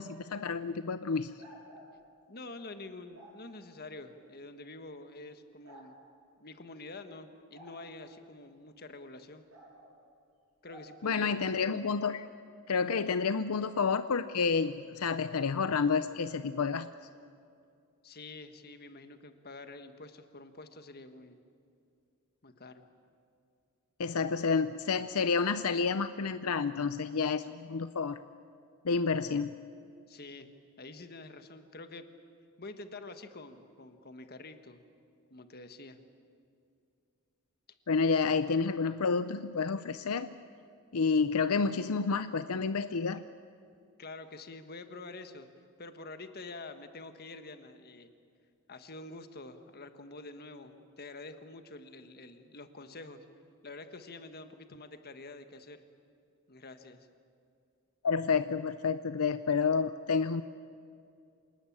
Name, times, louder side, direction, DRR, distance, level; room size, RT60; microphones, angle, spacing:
voice 1, 0.0-1.3 11.0-12.2 12.7-16.9 24.0-28.2 28.8-29.6 37.9-40.3 40.9-43.2 58.0-60.4, left 5 dB, 75° left, 12 dB, 0.6 m, -29 dB
sound 1, 1.4-1.9 3.1-3.4 4.7-4.8 5.6-5.9 7.5-7.8 9.5-9.9 10.6-10.9, right 1 dB, 75° right, 6.7 m, -53 dB
voice 2, 2.3-5.9 6.4-9.4 10.6-11.4 18.0-21.4 22.4-22.8 30.1-30.5 30.8-32.1 32.6-34.8 35.3-36.0 44.0-45.5 45.8-48.1 48.7-53.2 53.6-55.8 56.5-57.1, left 2 dB, 45° left, 8 dB, 1.5 m, -47 dB
27.5 x 19.5 x 8.7 m, 2.4 s
head